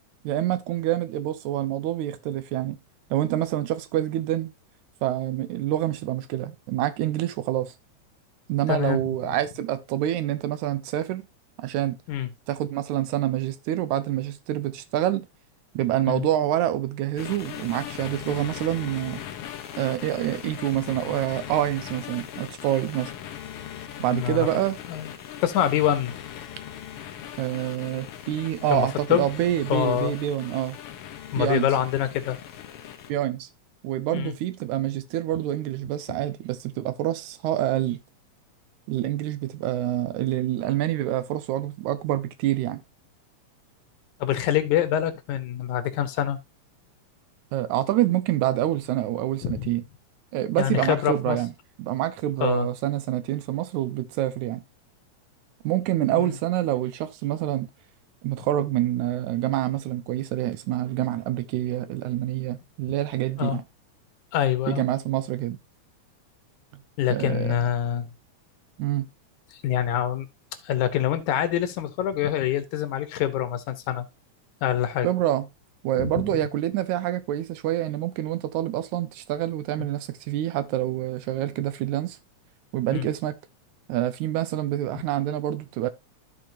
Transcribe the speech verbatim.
يا اما تكون جامد. إيه، بص هو الموضوع بيختلف يعني. لو انت مثلا شخص كويس جدا فاللغه مش تبقى مشكله، معاك انجليش وخلاص. انما تمام. لو عايز تبقى الطبيعي ان انت مثلا تسافر عشان امم. تاخد مثلا سنه ماجستير، وبعد الماجستير بتشتغل، بيبقى امم. الموضوع ورق وبتجهزه ومعاك شهاده لغه مثلا اي اي اتنين مثلا او اينس مثلا او تسفاي مثلا. بعد كده آه. بقى تسمع بي واحد؟ آه في اه لما في اعتقد اه الطب بي بي بي اه بي واحد اه ما بي بيقبلوا اينس. عندنا كده. بي اينس. وبرضه امم. في بتبقى ماجستير برضه انجليش بس عادي، بس بتبقى فرصها اقل. الانجليش بتبقى ال- الالماني بيبقى فرصه أكبر أكبر بكتير يعني. طب الخليج بيقبلك من بعد كام سنة؟ آه، اعتقد ممكن بعد اول سنه او اول سنتين. آه، بس يعني يبقى معاك خبرة في خبره يعني. مصر. يبقى معاك خبره اه. سنه سنتين في مصر وبتسافر يعني. ممكن من اول امم. سنه لو الشخص مثلا متخرج من آه، جامعه مثلا كويسه ليها اسمها الجامعه الامريكيه الالمانيه اللي هي الحاجات دي يعني. اه. في ايوه. جامعات في مصر كده. لكن آه، آه مم. يعني عم- لكن لو انت عادي لسه متخرج يلتزم عليك خبرة مثلا سنة اقل حاجة. خبره. وبرضه هي كليتنا فيها حاجه كويسه شويه، ان ممكن وانت طالب اصلا تشتغل وتعمل لنفسك سي في حتى لو شغال كده فريلانس، ويبقى ليك امم. اسمك. آه، في مثلا بتبقى احنا عندنا برضو بتبقى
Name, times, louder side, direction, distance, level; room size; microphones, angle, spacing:
voice 1, 0.2-2.8 3.1-4.5 5.0-7.7 8.5-11.2 11.6-12.0 12.5-15.3 15.7-19.2 19.8-23.1 24.0-24.8 27.4-30.8 31.3-31.7 33.1-33.5 33.8-38.0 38.9-42.8 47.5-49.8 50.3-51.5 51.8-54.6 55.6-57.7 58.2-63.6 64.7-65.6 67.1-67.6 68.8-69.1 75.0-75.5 75.8-82.2 82.7-83.4 83.9-85.9, right 13 dB, 85° right, 2.2 m, -26 dB
voice 2, 8.7-9.0 9.3-9.4 12.1-12.3 16.1-16.3 24.1-24.5 24.9-25.1 25.4-26.1 28.7-29.3 29.7-30.1 31.3-32.4 34.1-34.3 44.2-46.4 49.4-49.7 50.6-51.4 52.4-52.7 56.1-56.3 63.4-63.6 64.3-64.8 67.0-68.1 69.5-70.3 70.6-74.0 74.6-75.1 76.0-76.2 82.9-83.1 85.0-85.1, left 10 dB, 90° left, 2.4 m, -25 dB
sound 1, 17.2-33.1, left 10 dB, 65° left, 1.5 m, -39 dB
13.5 x 4.5 x 2.7 m
omnidirectional pair, 3.3 m